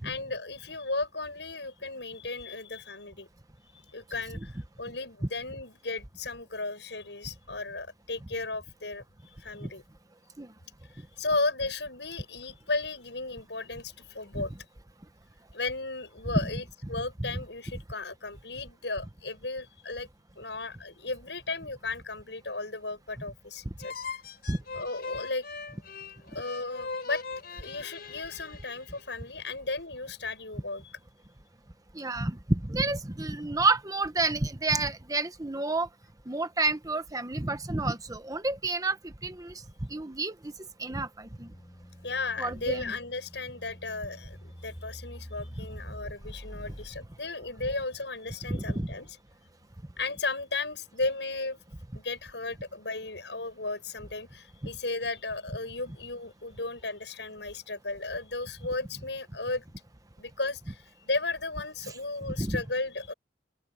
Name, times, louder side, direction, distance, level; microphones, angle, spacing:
voice 1, 0.0-3.3 3.6-9.8 10.9-14.5 15.5-20.1 20.4-23.9 24.7-25.5 26.3-27.2 27.5-30.9 42.0-49.2 50.0-51.6 51.9-59.6 60.2-63.1, left 3 dB, 80° left, 7.5 m, -35 dB
sound 1, 23.8-29.3, left 4 dB, 60° left, 5.6 m, -40 dB
voice 2, 31.9-35.9 36.3-39.5 39.9-40.5 40.8-41.5 42.4-42.9 48.5-48.9 54.6-54.7 62.4-62.6, right 2 dB, 20° right, 1.1 m, -30 dB
sound 2, 41.3-47.1, equal, 25° left, 7.0 m, -46 dB
head